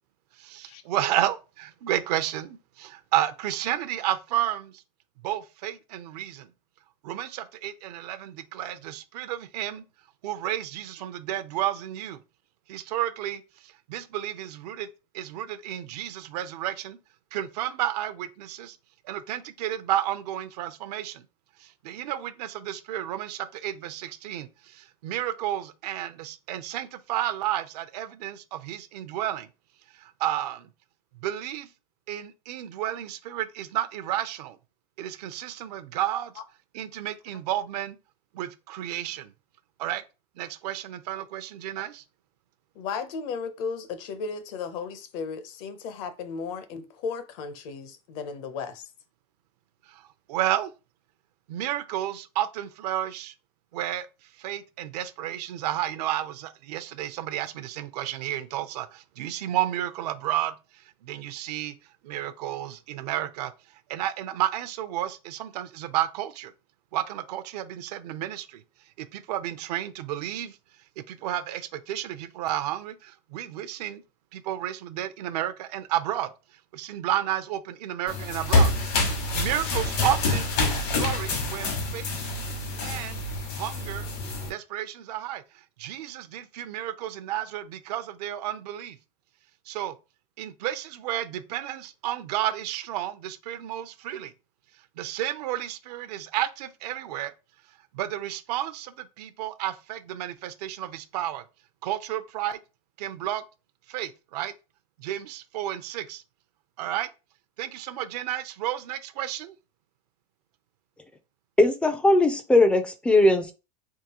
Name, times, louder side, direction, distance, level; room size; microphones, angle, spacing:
voice 1, 0.4-4.8 5.2-6.5 7.0-9.8 10.2-12.2 12.7-14.9 15.1-17.0 17.3-18.8 19.0-21.2 21.6-29.5 29.9-30.7 31.1-31.7 32.1-34.6 35.0-36.3 36.7-38.0 38.3-39.3 39.8-40.0 40.4-42.0 49.9-50.7 51.5-53.3 53.7-54.1 54.4-61.7 62.0-63.5 63.9-66.5 66.9-68.6 69.0-70.6 71.0-74.0 74.3-76.3 76.7-78.7 79.0-80.5 80.9-82.1 82.8-83.2 83.5-84.1 84.4-89.0 89.7-90.0 90.4-94.3 95.0-97.3 97.9-101.4 101.8-102.6 103.0-103.4 103.9-104.5 105.0-106.2 106.8-107.1 107.6-109.5, right 12 dB, 80° right, 0.6 m, -31 dB
voice 2, 42.7-48.9, left 5 dB, 55° left, 0.7 m, -35 dB
sound 1, 78.1-84.5, left 2 dB, 80° left, 1.8 m, -26 dB
voice 3, 111.6-113.5, left 2 dB, 5° left, 0.3 m, -19 dB
3.6 x 2.9 x 2.9 m
supercardioid pair, 150°, 20 cm